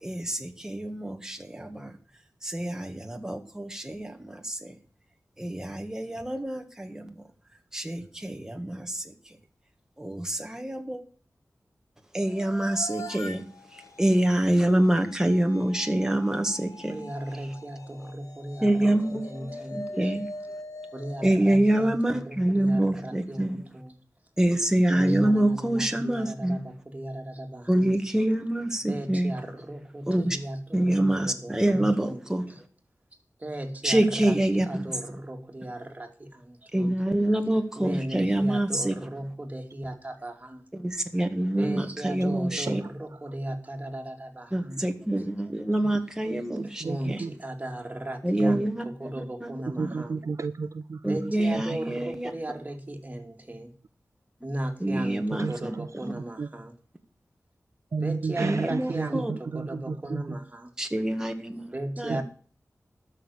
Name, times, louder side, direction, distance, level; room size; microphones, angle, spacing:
voice 1, 0.0-2.0 2.4-4.7 5.4-7.2 7.7-9.4 10.0-11.0 12.1-17.0 17.3-17.5 18.6-20.3 21.2-23.6 24.4-26.6 27.7-29.3 30.1-30.4 30.7-32.7 33.8-35.0 36.7-39.0 40.7-42.8 44.5-47.2 48.2-49.5 49.8-50.0 51.0-52.3 54.8-56.1 58.4-59.3 60.8-62.2, right 1 dB, 10° right, 1.7 m, -26 dB
sound 1, 12.2-22.4, left 1 dB, 75° left, 1.7 m, -43 dB
voice 2, 16.9-18.9 19.3-19.8 20.9-23.9 24.9-27.9 28.9-32.2 33.4-36.9 37.8-40.6 41.6-44.8 46.6-48.7 49.0-50.2 51.1-53.7 54.4-56.7 58.0-60.7 61.7-62.2, right 1 dB, 25° right, 2.6 m, -36 dB
voice 3, 42.3-42.7 43.1-43.4 46.3-47.3 49.7-51.3 55.3-55.9 56.1-56.5 57.9-60.4 62.1-62.2, right 4 dB, 65° right, 0.5 m, -33 dB
12.5 x 6.6 x 8.1 m
wide cardioid pair, 90°, 6 cm